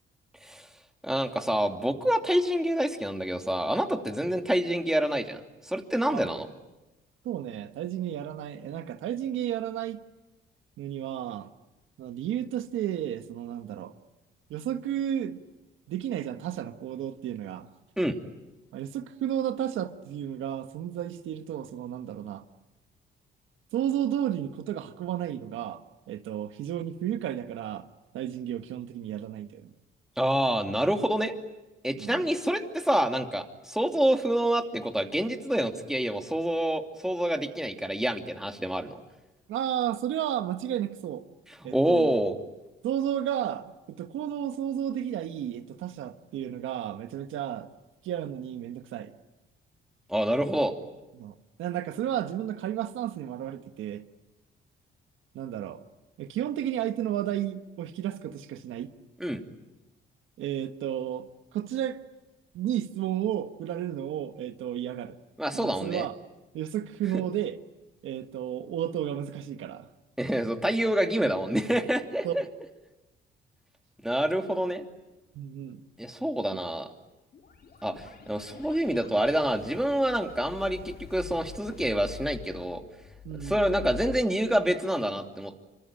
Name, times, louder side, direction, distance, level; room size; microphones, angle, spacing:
voice 1, 1.0-5.4 5.6-6.5 18.0-18.2 30.2-31.4 31.8-39.0 41.7-42.4 50.1-50.7 59.2-59.4 65.4-66.1 67.1-67.2 70.2-72.4 74.0-74.8 76.0-76.9 77.8-82.8 83.3-85.6, right 1 dB, ahead, 2.9 m, -27 dB
voice 2, 7.2-10.0 10.8-11.5 12.0-13.9 14.5-15.4 15.9-17.7 18.7-22.4 23.7-25.8 26.1-27.8 28.1-29.7 32.0-32.2 39.5-41.2 41.6-42.2 42.8-47.7 48.0-49.1 51.2-54.0 55.3-55.8 56.2-58.9 60.4-62.0 62.5-65.2 65.5-66.1 66.5-67.6 68.0-69.9 72.2-72.3 75.3-75.8 76.5-76.6 83.2-83.6, right 10 dB, 85° right, 1.5 m, -32 dB
Space Bubbles, 77.3-84.2, left 8 dB, 50° left, 2.7 m, -44 dB
26.5 x 25.0 x 9.0 m
cardioid pair, 90°, 20 cm